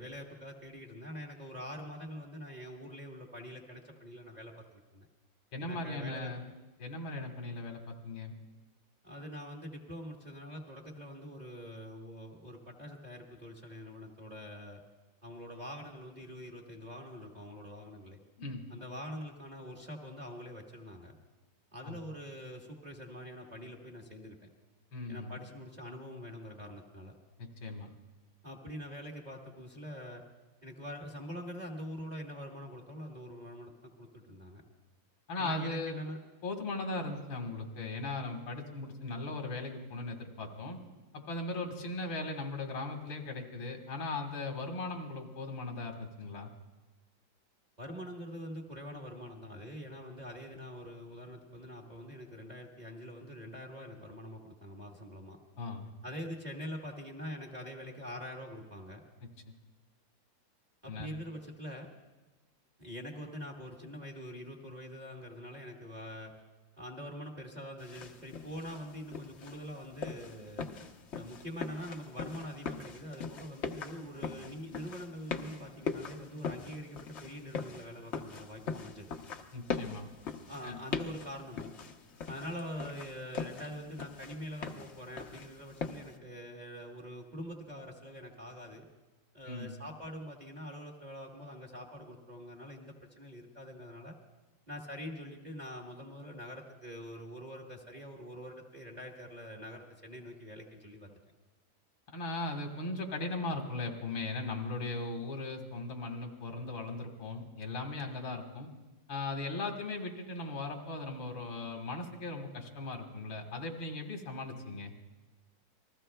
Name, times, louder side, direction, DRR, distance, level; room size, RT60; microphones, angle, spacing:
voice 1, 0.0-5.1 5.6-6.3 9.0-14.8 15.2-18.2 18.7-21.1 21.7-24.4 25.1-27.1 28.4-30.2 30.6-34.6 35.3-36.2 47.8-55.4 56.0-59.0 60.8-61.9 62.8-66.3 66.8-70.7 71.1-79.1 80.5-81.7 82.3-88.8 89.3-94.1 94.7-101.2, equal, 25° right, 1 dB, 1.2 m, -44 dB
voice 2, 5.5-6.4 6.8-8.3 18.4-18.7 21.8-22.0 24.9-25.4 27.4-27.9 35.3-36.0 36.4-40.8 41.1-46.5 55.6-55.9 59.5-59.6 60.9-61.1 79.5-80.1 80.6-80.8 89.4-89.8 102.1-108.7 109.1-114.9, left 2 dB, 80° left, 3 dB, 2.3 m, -38 dB
sound 1, 67.8-86.2, left 5 dB, 50° left, 0.8 m, -41 dB
27.5 x 20.0 x 2.3 m, 1.2 s
omnidirectional pair, 2.1 m